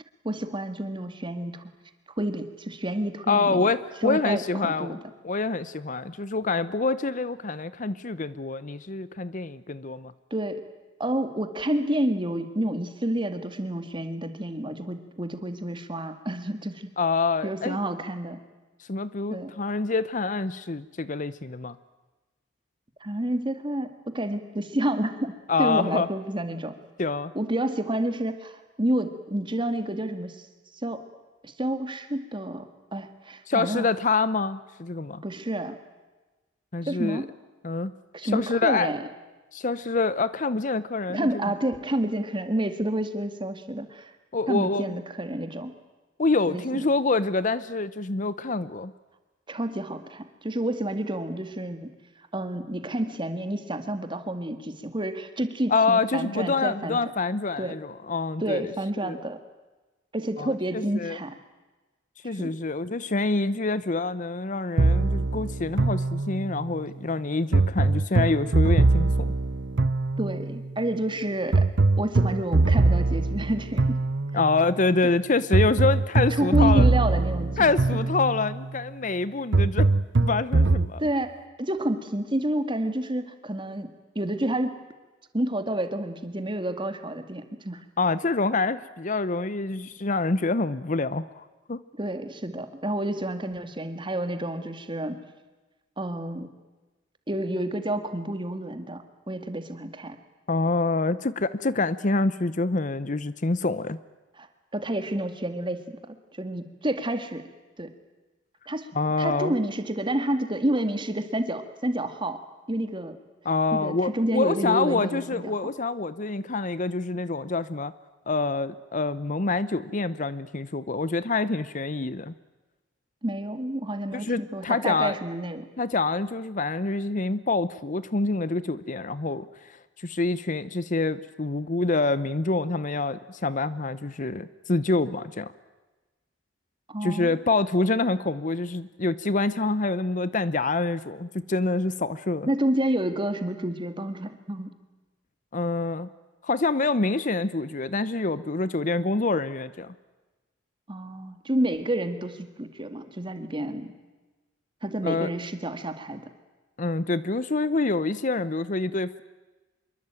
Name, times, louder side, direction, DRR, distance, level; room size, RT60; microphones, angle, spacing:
voice 1, 0.2-1.7 2.2-3.7 4.0-5.0 10.3-10.6 11.0-16.9 17.4-18.4 19.3-19.5 23.0-26.7 27.3-30.5 30.8-31.0 31.4-32.7 32.9-33.9 35.2-35.8 36.9-37.3 38.1-39.0 41.1-44.1 44.5-45.7 46.5-46.9 49.5-51.9 52.3-57.0 57.6-57.7 58.4-59.4 60.1-61.4 62.2-62.5 70.2-71.7 72.0-74.0 76.3-77.7 81.0-81.3 81.6-84.7 85.3-87.8 92.0-95.2 96.0-96.5 97.3-100.2 104.4-104.5 104.7-107.4 107.8-107.9 108.7-108.9 109.2-112.4 112.7-113.2 113.7-115.5 123.2-125.7 136.9-137.3 142.5-144.7 150.9-153.9 154.8-156.2, right 1 dB, 25° right, 9 dB, 2.1 m, -29 dB
voice 2, 3.3-5.0 5.2-10.1 17.0-17.8 18.9-21.8 25.5-26.1 27.0-27.3 33.5-35.2 36.7-37.2 37.6-37.9 38.3-38.9 39.5-41.4 44.3-45.0 46.2-48.9 55.7-58.7 59.0-59.2 60.4-61.2 62.2-69.3 74.3-76.9 77.6-79.9 80.2-81.0 88.0-91.8 100.5-104.0 108.9-109.6 113.4-117.9 118.3-122.3 124.1-125.1 125.8-135.5 137.0-142.5 145.5-146.1 146.4-149.9 155.0-155.3 156.8-159.2, left 3 dB, 40° left, 16 dB, 0.8 m, -26 dB
sound 1, 64.8-66.7 67.5-70.6 71.5-74.6 75.5-78.6 79.5-80.9, right 3 dB, 65° right, 0.8 m, -22 dB
26.0 x 23.0 x 9.1 m, 1.2 s
head